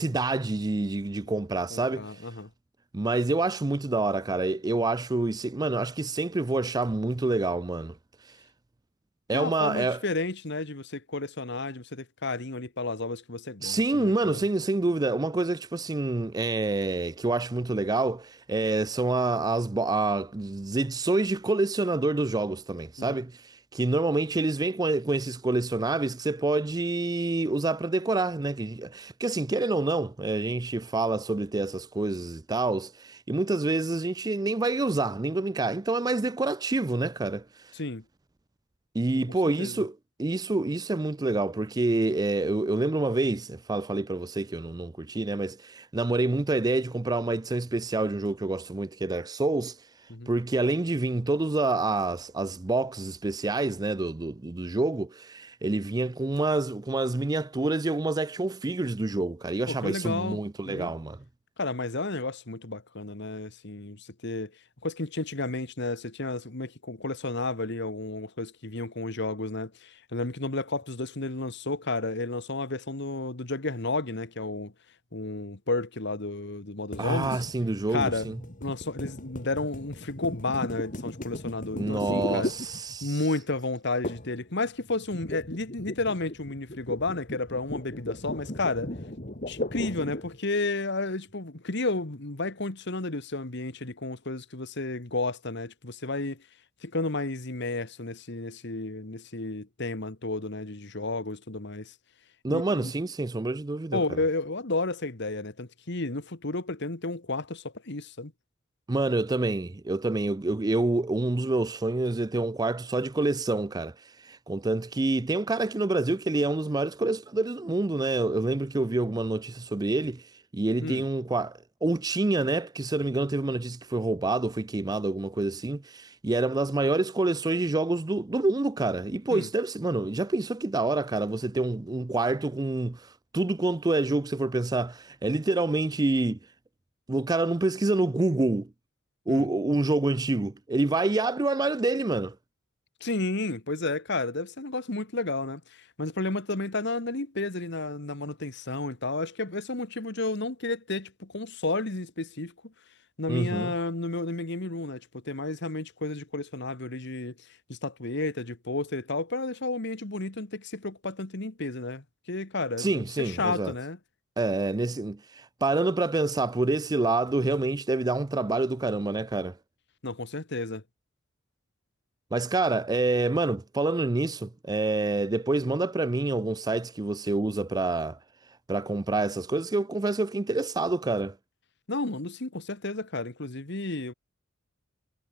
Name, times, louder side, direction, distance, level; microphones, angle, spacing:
voice 1, 0.0-2.3 2.9-8.0 9.3-10.0 13.6-37.7 38.9-49.8 50.3-61.2 77.0-78.4 81.8-83.2 102.4-104.0 108.9-113.9 114.2-136.4 137.1-138.7 139.3-142.4 153.3-153.7 162.8-163.7 164.4-169.6 172.3-178.2 178.7-181.3, right 2 dB, 20° right, 0.5 m, -27 dB
voice 2, 1.7-2.5 9.3-14.5 23.0-23.2 37.7-38.0 39.1-39.2 39.6-39.9 50.1-50.3 59.7-60.9 61.6-64.5 64.8-74.7 75.1-77.4 77.9-78.3 78.6-82.5 83.0-88.9 89.5-96.4 96.8-101.9 102.5-102.9 103.9-108.3 120.8-121.0 129.3-129.5 139.3-139.5 143.0-152.7 153.2-157.3 157.7-164.0 170.0-170.8 181.9-184.1, left 2 dB, 60° left, 2.0 m, -32 dB
sound 1, 76.9-83.2 84.0-84.4 84.7-90.4, left 1 dB, 40° left, 4.3 m, -36 dB
head